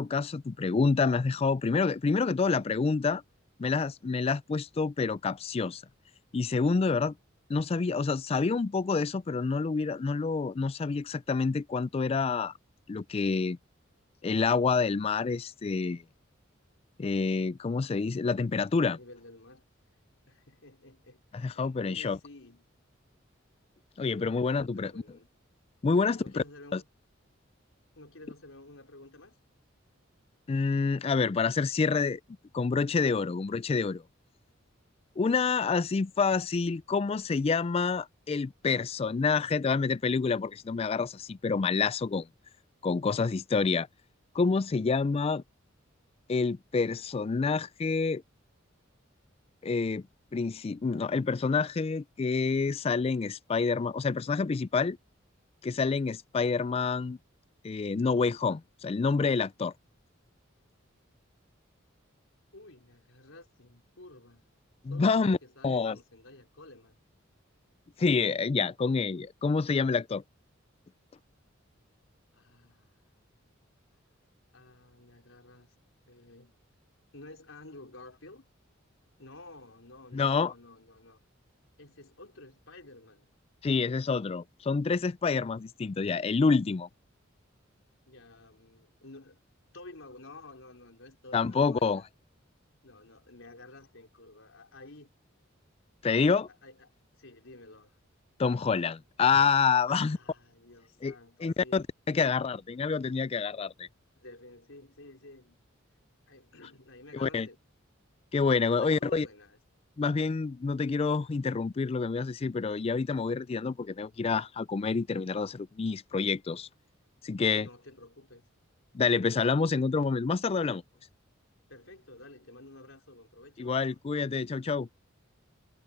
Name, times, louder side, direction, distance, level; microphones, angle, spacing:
voice 1, 0.0-3.2 3.6-5.8 6.3-7.1 7.5-12.5 12.9-13.6 14.2-16.0 17.0-19.0 21.3-22.2 24.0-24.9 25.8-26.4 26.7-26.8 30.5-32.2 32.5-34.0 35.2-42.3 42.8-43.9 44.4-45.4 46.3-48.2 49.6-50.0 50.3-55.0 55.6-57.2 57.6-59.7 64.8-65.4 65.6-66.0 68.0-70.2 80.1-80.5 83.6-86.9 91.3-92.0 96.0-96.5 98.4-100.2 101.0-101.1 101.4-103.9 107.1-107.5 108.3-109.3 110.0-116.7 117.2-117.7 118.9-120.8 123.6-124.9, left 4 dB, 30° left, 0.3 m, -28 dB
voice 2, 18.9-19.7 20.3-22.6 24.1-25.3 25.9-26.9 28.0-29.4 62.5-64.4 64.9-67.0 72.3-73.0 74.5-75.7 76.1-76.5 77.1-78.5 79.2-81.2 81.8-83.3 88.1-89.4 89.7-92.1 92.8-95.1 96.5-98.0 99.9-101.9 104.2-105.6 106.3-107.6 108.7-109.6 117.5-118.5 121.7-123.8, left 2 dB, 80° left, 4.2 m, -52 dB
head